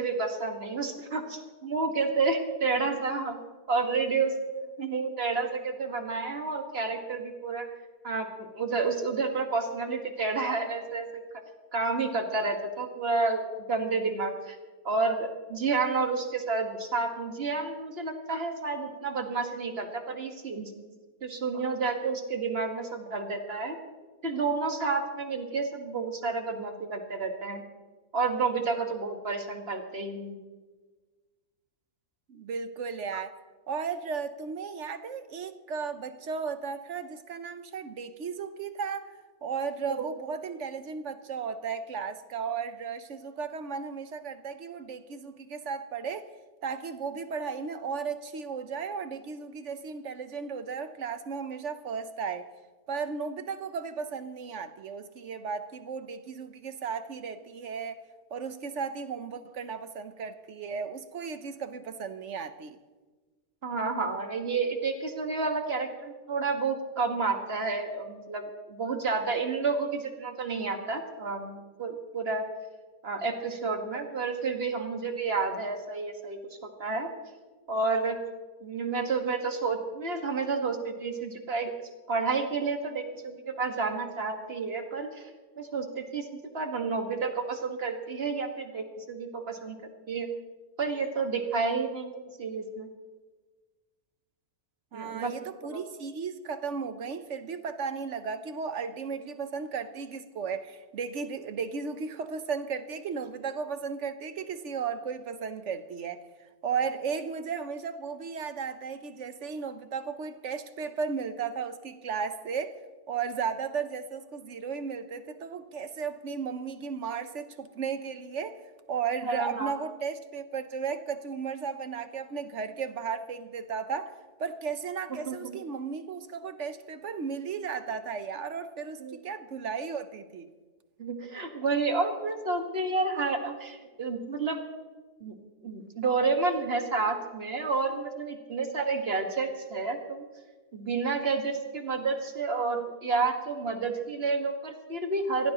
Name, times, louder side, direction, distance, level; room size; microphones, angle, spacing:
voice 1, 0.0-3.4 3.7-4.3 4.8-7.7 8.0-11.1 11.7-13.4 13.7-14.6 14.9-20.7 21.2-23.8 24.2-27.6 28.1-30.4 39.9-40.1 63.6-72.5 73.0-77.1 77.7-78.2 78.6-81.7 82.1-85.3 85.6-86.3 86.5-89.8 90.1-90.3 90.8-92.9 94.9-95.3 95.6-95.8 119.2-119.7 125.3-125.6 129.0-129.2 131.0-134.6 135.2-135.3 135.6-140.3 140.7-145.5, right 4 dB, 40° right, 1.8 m, -30 dB
voice 2, 32.3-33.4 33.7-46.3 46.6-52.5 52.9-58.0 58.3-62.8 94.9-106.2 106.6-112.8 113.1-118.6 118.9-130.5, right 6 dB, 55° right, 1.0 m, -35 dB
25.0 x 16.5 x 2.9 m
omnidirectional pair, 1.6 m